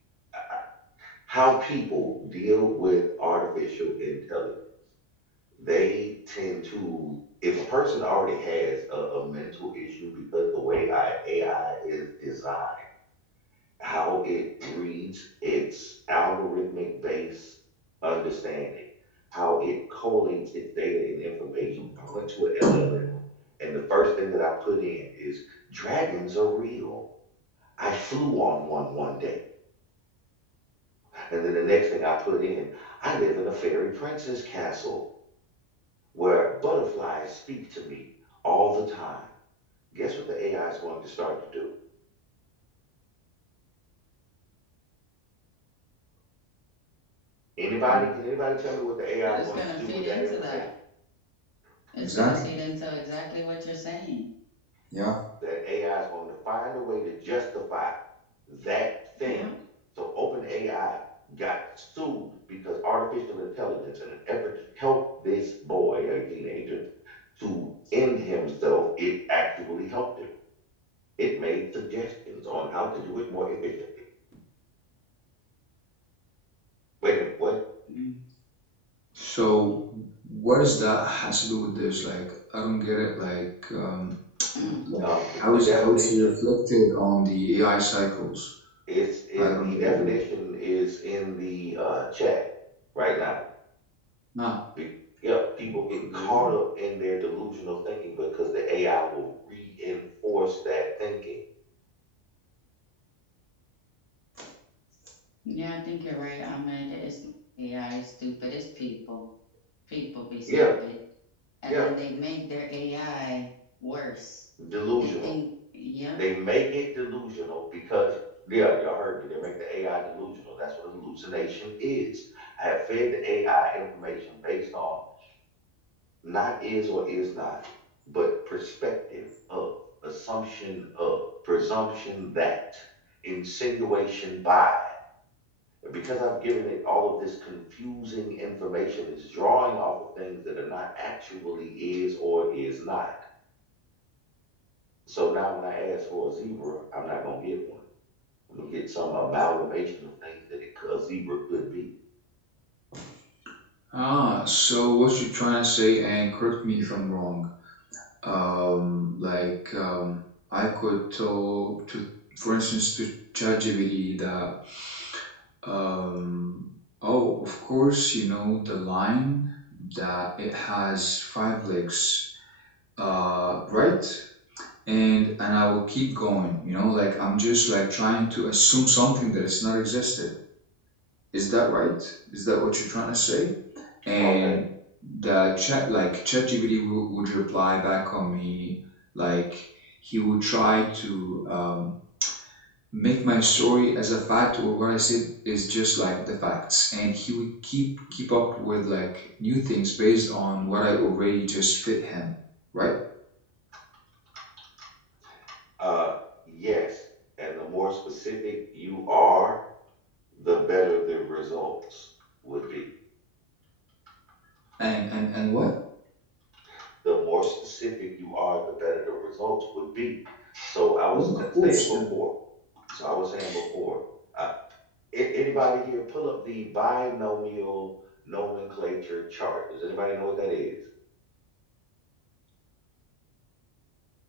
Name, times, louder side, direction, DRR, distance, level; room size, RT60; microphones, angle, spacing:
voice 1, 1.0-4.5 5.6-7.2 7.4-12.8 13.8-17.5 18.0-18.8 19.3-21.7 22.0-23.0 23.6-25.4 25.7-27.0 27.8-29.4 31.1-35.0 36.1-38.0 38.4-39.2 39.9-41.7 47.6-50.6 55.4-57.9 58.5-58.9 59.2-59.4 60.0-61.0 61.3-61.6 61.9-64.4 64.7-66.8 67.1-70.3 71.2-73.7 77.0-77.6 85.0-86.4 88.9-92.4 92.9-93.4 94.7-94.9 95.2-101.4 110.5-110.7 111.7-111.9 114.6-115.3 116.1-118.2 118.5-125.0 126.2-127.7 128.1-129.8 130.0-132.8 133.2-134.9 135.8-143.1 145.1-147.8 148.5-151.9 184.2-184.6 204.8-204.9 205.2-205.3 205.8-206.1 206.5-207.0 207.4-209.6 210.4-212.1 212.4-212.9 216.6-220.2 220.4-222.3 222.9-224.0 224.3-224.5 225.1-227.9 228.2-230.8, equal, 45° right, -5 dB, 1.2 m, -28 dB
voice 2, 22.6-23.2 47.9-48.0 52.0-52.4 54.9-55.2 79.1-85.1 85.4-88.5 89.4-90.1 94.3-94.6 96.0-96.4 104.4-104.5 152.9-153.0 153.9-157.4 157.9-160.2 160.5-162.0 162.3-163.1 163.3-165.3 165.6-166.6 167.0-169.5 169.8-172.2 173.0-174.2 174.6-180.3 181.3-183.5 184.1-184.6 185.0-188.7 189.1-189.6 190.0-191.9 192.2-192.3 192.9-202.3 202.7-203.0 214.8-215.8 221.1-222.1 223.4-223.6, right 1 dB, 10° right, -5 dB, 0.7 m, -25 dB
voice 3, 49.2-50.7 51.9-54.3 59.2-59.5 77.9-78.2 84.5-84.8 105.4-107.3 107.6-109.3 109.9-110.9 111.6-113.5 113.8-114.5 114.9-116.2, left 2 dB, 55° left, -4 dB, 1.1 m, -34 dB
2.7 x 2.7 x 2.5 m, 0.67 s
omnidirectional pair, 1.3 m